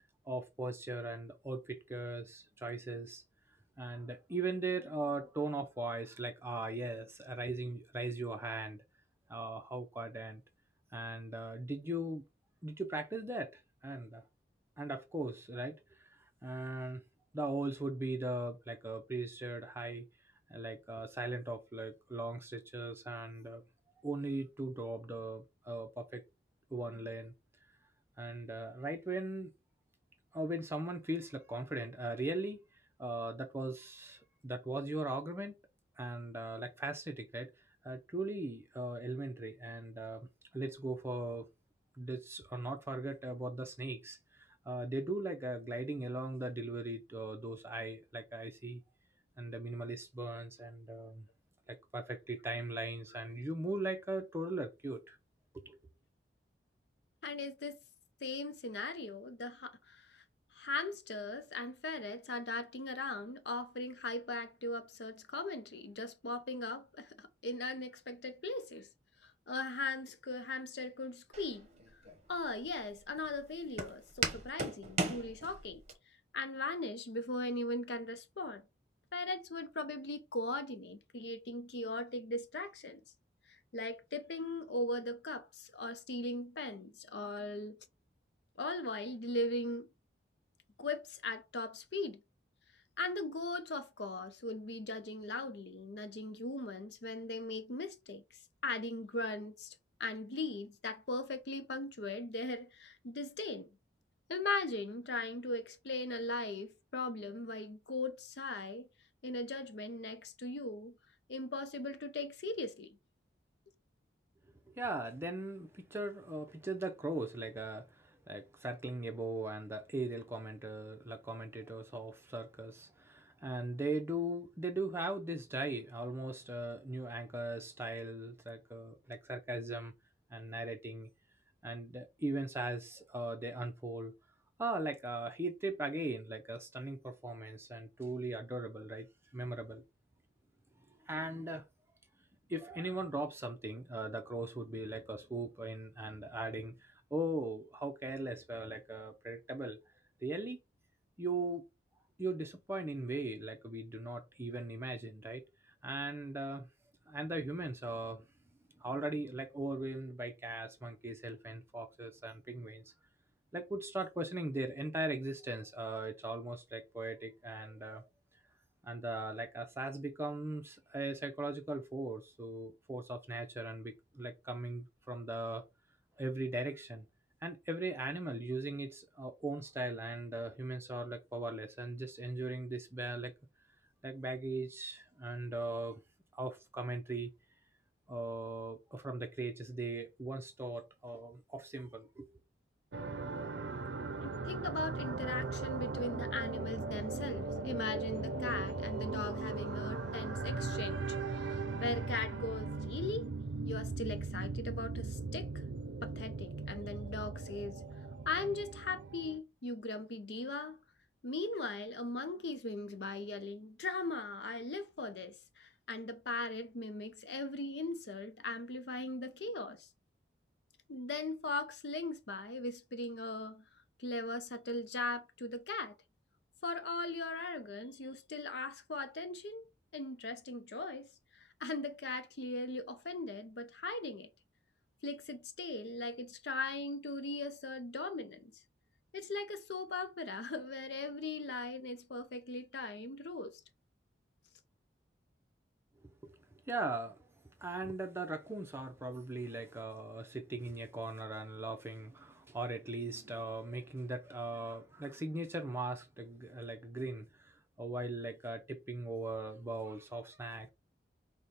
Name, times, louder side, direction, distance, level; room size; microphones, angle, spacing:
voice 1, 0.3-3.2 3.8-8.8 9.3-10.4 10.9-12.2 12.6-14.2 14.8-16.1 16.4-17.0 17.3-20.1 20.5-23.6 24.0-26.2 26.7-27.3 28.2-29.5 30.3-32.6 33.0-35.6 36.0-37.5 37.8-41.5 42.0-48.8 49.4-51.3 51.7-55.2 55.5-55.8 114.7-129.9 130.3-131.1 131.6-134.1 134.6-139.1 139.3-139.8 141.1-141.6 142.5-149.8 150.2-150.6 151.2-151.6 152.2-156.7 157.1-158.3 158.8-162.9 163.5-168.1 168.8-175.6 176.2-177.1 177.4-183.3 184.0-186.0 186.3-187.3 188.1-192.3 246.0-247.3 247.6-260.7, right 2 dB, 15° right, 0.6 m, -39 dB
voice 2, 57.2-57.8 58.2-60.2 60.6-68.9 69.2-71.7 72.3-75.8 76.3-78.7 79.1-83.0 83.5-87.8 88.6-89.9 90.8-92.2 93.0-98.2 98.6-99.7 100.0-103.7 104.3-108.9 109.2-110.9 111.3-113.0 194.2-203.3 203.6-205.5 206.0-207.8 208.3-210.8 211.2-219.9 220.9-223.6 224.0-225.9 226.6-229.6 229.9-231.1 231.4-234.3 235.0-238.5 239.1-243.6, left 2 dB, 70° left, 0.6 m, -39 dB
Walk footsteps, 71.3-75.9, right 3 dB, 40° right, 0.8 m, -39 dB
sound 1, 192.9-209.4, right 4 dB, 80° right, 0.5 m, -39 dB
sound 2, 195.3-202.3, right 1 dB, ahead, 1.1 m, -55 dB
5.0 x 2.2 x 4.1 m
head